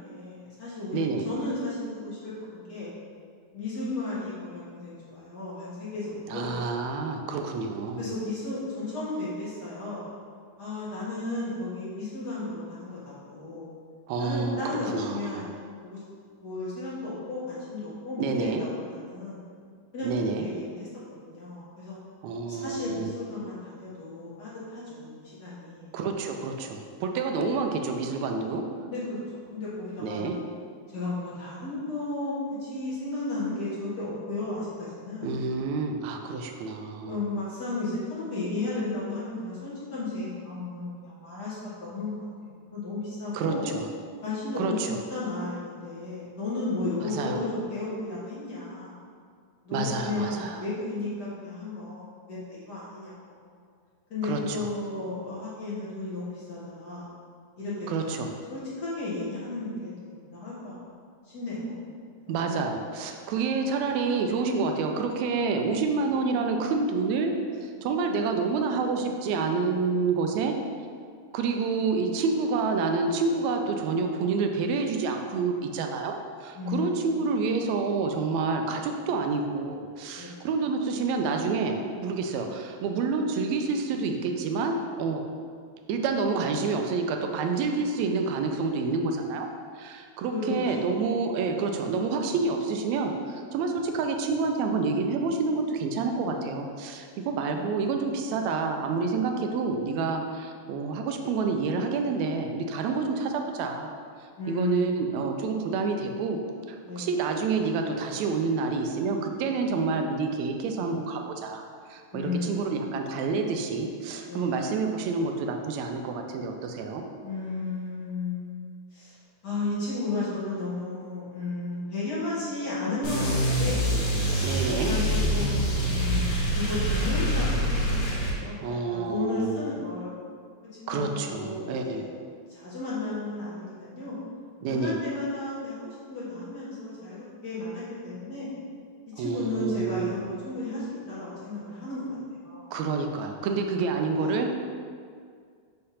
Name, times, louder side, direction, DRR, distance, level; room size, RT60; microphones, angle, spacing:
voice 1, 0.0-2.9 3.5-6.6 8.0-10.0 10.6-13.7 14.2-15.5 15.8-16.0 16.4-19.4 19.9-20.9 21.2-22.0 22.5-25.9 27.3-27.4 28.9-30.4 30.9-35.3 37.0-43.6 44.2-48.9 49.6-53.5 54.1-57.1 57.6-58.2 58.5-60.9 61.2-61.8 62.2-62.4 76.5-77.0 80.2-80.4 90.3-90.8 97.5-97.8 104.4-105.2 106.8-107.1 112.1-112.8 114.2-114.7 117.2-118.6 118.9-119.1 119.4-123.9 124.7-130.1 130.8-132.1 132.5-134.2 134.7-138.5 139.1-142.7 144.2-144.3, left 2 dB, 45° left, -9 dB, 1.6 m, -34 dB
voice 2, 0.9-1.3 6.3-8.1 14.1-15.5 18.2-18.6 20.0-20.4 22.2-23.1 25.9-28.6 30.0-30.3 35.2-37.2 43.3-43.9 44.6-45.0 47.0-47.4 49.7-50.6 54.2-54.7 57.9-58.3 62.3-67.3 67.6-70.5 71.3-85.2 85.9-89.5 89.8-103.9 104.5-106.4 106.7-111.6 111.9-117.0 124.4-124.9 128.6-129.7 130.9-132.0 134.6-135.0 139.2-140.2 142.7-144.5, right 4 dB, 80° right, 4 dB, 1.8 m, -28 dB
sound 1, 123.0-128.3, equal, 70° left, 2.5 m, -25 dB
5.7 x 3.4 x 5.5 m, 2.1 s
omnidirectional pair, 3.3 m